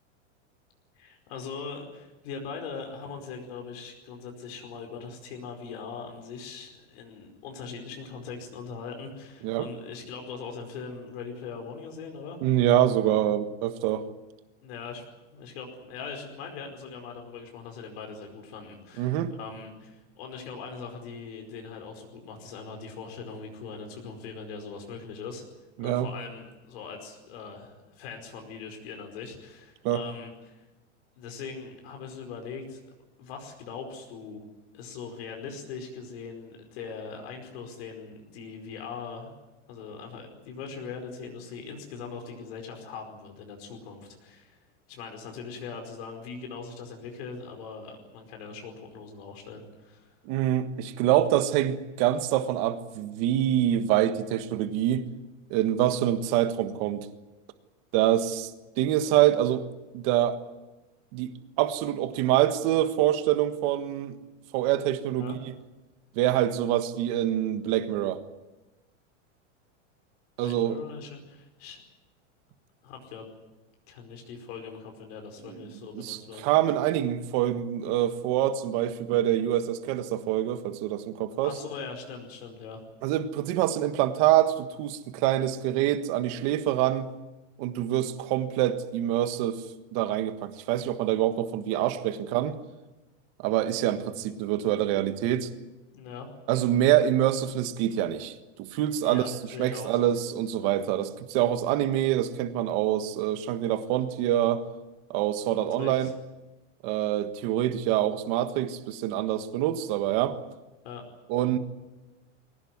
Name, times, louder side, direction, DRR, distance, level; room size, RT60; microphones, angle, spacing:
voice 1, 1.0-12.4 14.6-15.0 15.3-25.4 25.8-30.6 31.2-32.8 33.2-34.5 34.7-39.4 39.7-44.6 44.9-50.1 65.2-65.4 70.4-71.8 72.8-73.3 73.9-76.4 81.4-82.8 95.9-96.3 99.0-100.1 105.6-106.1 110.8-111.0, left 5 dB, 55° left, 3 dB, 5.0 m, -41 dB
voice 2, 12.4-14.1 19.0-19.3 25.8-26.1 29.8-30.0 50.2-55.0 55.5-57.1 57.9-58.5 58.8-59.6 59.9-60.4 61.1-61.3 61.6-64.2 64.5-65.4 66.1-68.2 70.4-70.8 75.4-81.5 83.0-87.1 87.6-89.6 89.9-92.6 93.4-95.5 96.5-104.6 105.1-106.1 106.8-110.4 111.3-111.6, right 12 dB, 40° right, 10 dB, 1.5 m, -25 dB
21.0 x 18.5 x 9.6 m, 1.1 s
supercardioid pair, 165°, 37 cm